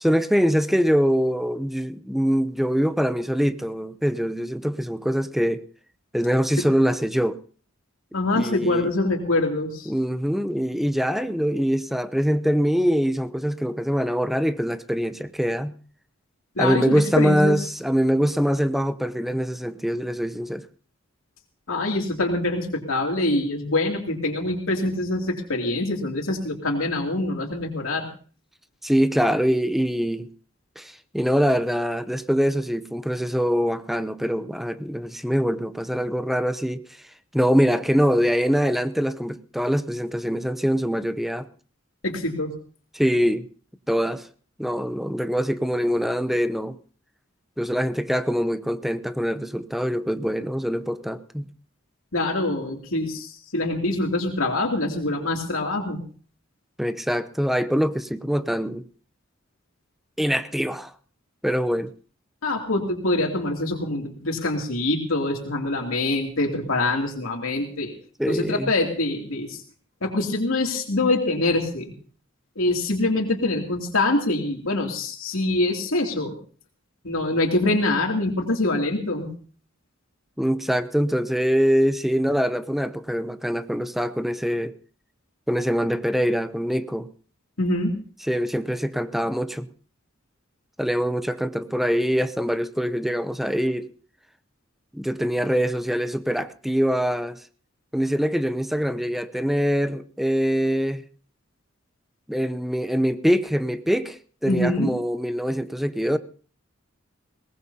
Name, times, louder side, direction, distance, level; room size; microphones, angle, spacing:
voice 1, 0.0-5.6 6.1-7.4 8.3-8.9 9.9-15.8 16.6-20.7 28.8-30.3 30.8-36.8 37.3-41.5 42.9-43.5 43.9-44.3 44.6-46.8 47.6-51.5 56.8-58.8 60.2-60.9 61.4-61.9 68.2-68.7 80.4-84.7 85.5-87.1 88.2-89.7 90.8-93.9 94.9-97.4 97.9-101.0 102.3-106.2, equal, ahead, 0.6 m, -23 dB
voice 2, 8.1-9.9 16.6-17.6 21.7-28.1 42.0-42.5 52.1-56.0 62.4-67.9 68.3-69.6 70.0-71.9 72.6-76.3 77.0-79.3 87.6-87.9 104.4-104.9, left 2 dB, 85° left, 2.8 m, -24 dB
21.5 x 19.0 x 2.8 m
head